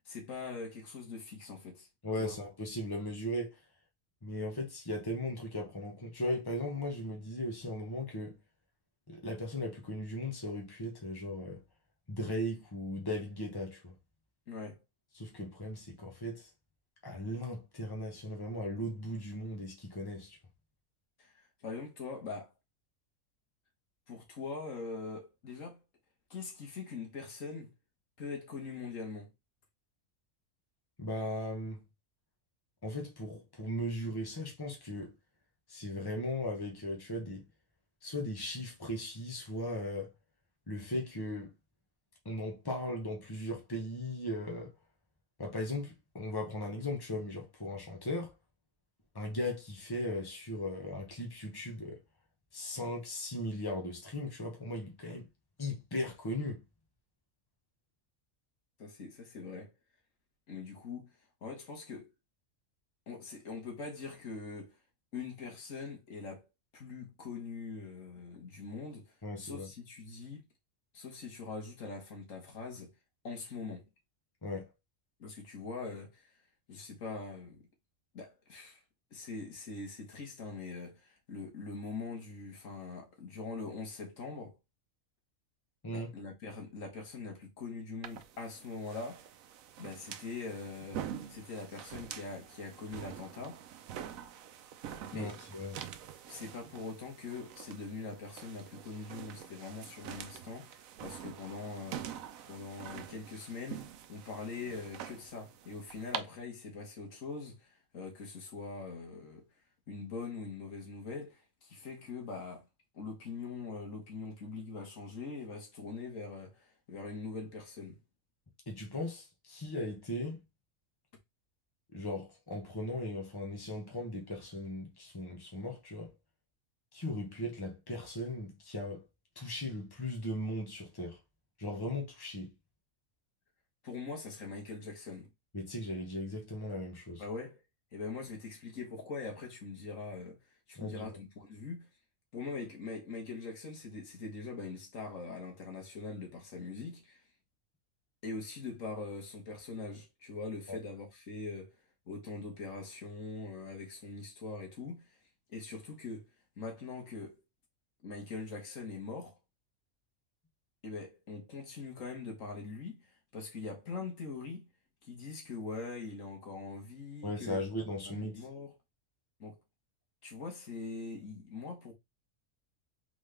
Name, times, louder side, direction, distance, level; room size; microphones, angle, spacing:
voice 1, 0.0-1.9 2.2-2.4 14.5-14.8 21.2-22.5 24.1-25.8 26.3-27.7 28.2-29.3 58.8-59.7 60.5-61.1 61.4-62.1 63.1-64.8 65.1-66.5 66.7-70.5 70.9-72.9 73.2-73.9 75.2-76.3 76.7-77.7 78.1-78.8 79.1-84.6 85.9-89.3 89.8-93.6 95.1-95.4 96.3-102.1 102.5-109.5 109.9-112.6 112.9-118.0 133.8-135.3 137.2-137.6 137.9-140.4 140.7-141.9 142.3-147.2 148.2-151.8 152.1-155.0 155.5-156.3 156.6-157.4 158.0-159.4 160.8-164.7 165.0-167.6 168.1-168.7 169.4-169.6 170.2-171.9, left 4 dB, 75° left, 1.7 m, -42 dB
voice 2, 2.0-3.6 4.2-8.4 9.1-11.6 12.1-14.0 15.1-16.5 17.0-20.4 31.0-31.8 32.8-35.1 35.7-37.5 38.0-40.1 40.7-41.5 42.2-44.7 45.4-48.3 49.1-52.0 52.5-55.3 55.6-56.6 69.2-69.7 74.4-74.7 85.8-86.1 95.1-95.8 118.7-120.4 121.9-126.1 126.9-129.0 129.4-131.2 131.6-132.5 135.5-137.2 140.8-141.1 150.7-150.8 167.2-168.4, left 1 dB, 20° left, 1.2 m, -37 dB
sound 1, 88.0-106.2, right 9 dB, 90° right, 1.0 m, -46 dB
3.9 x 3.7 x 3.3 m
omnidirectional pair, 1.4 m